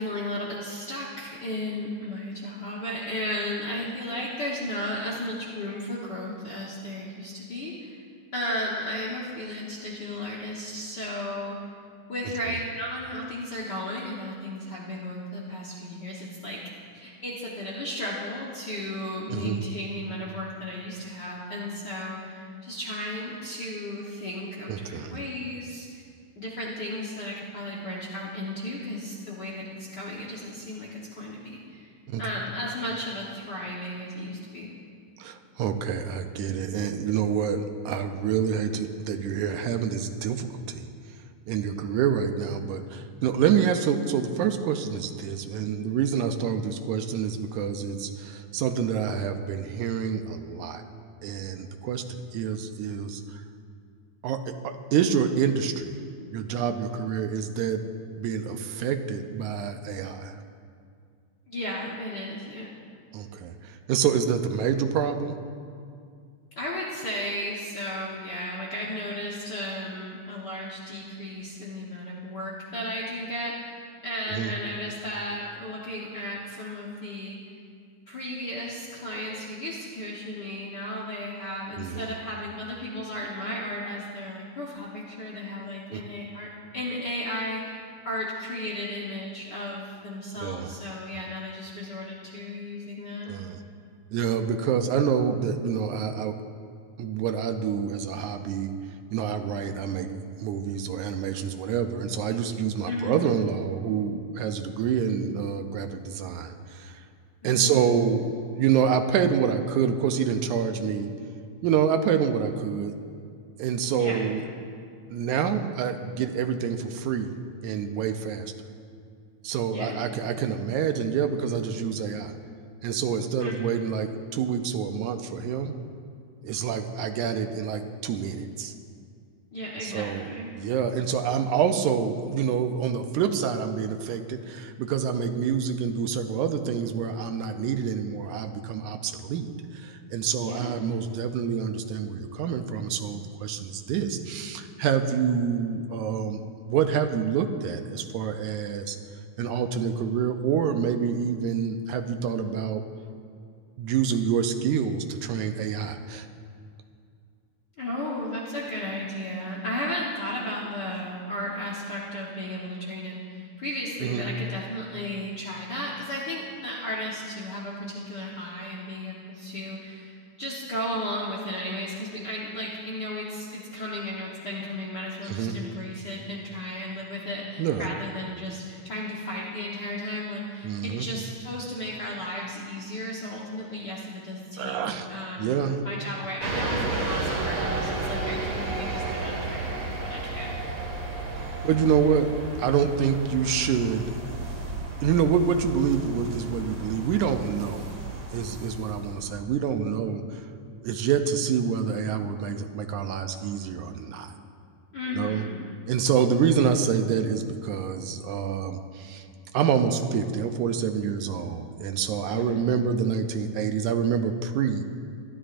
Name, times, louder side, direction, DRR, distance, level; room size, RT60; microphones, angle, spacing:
voice 1, 0.0-8.0 8.3-11.6 12.1-16.6 16.9-25.9 26.4-31.9 32.2-34.7 61.5-62.7 66.6-77.4 78.1-93.3 102.8-103.4 107.4-108.1 113.9-114.2 119.7-120.0 123.4-123.5 129.5-130.5 140.4-140.8 157.8-184.8 185.1-185.5 185.8-190.7 204.9-205.7 212.3-212.8, left 1 dB, 60° left, -5 dB, 1.1 m, -34 dB
voice 2, 19.3-19.6 24.7-25.2 32.1-32.2 35.2-40.9 41.5-50.8 51.2-53.4 54.2-55.9 56.3-57.8 58.2-60.4 63.1-65.4 74.3-74.5 81.8-82.1 85.9-86.0 90.4-90.7 93.3-93.6 94.1-96.4 97.0-98.7 99.1-100.1 100.4-107.0 107.4-111.1 111.6-112.9 113.6-114.4 115.1-117.3 117.6-118.5 119.4-122.4 122.8-125.7 126.4-128.7 129.8-139.5 139.7-149.0 149.4-152.8 153.8-156.3 164.0-164.3 175.2-175.5 177.6-177.9 180.6-181.1 184.6-185.1 185.4-185.8 191.6-192.3 192.6-194.1 195.0-198.0 198.3-200.5 200.8-204.3 205.1-205.5 205.9-209.3 209.5-214.8, right 7 dB, 80° right, 7 dB, 2.0 m, -27 dB
sound 1, 186.4-199.4, right 3 dB, 45° right, 2.1 m, -33 dB
22.0 x 12.5 x 2.5 m, 2.3 s
omnidirectional pair, 3.6 m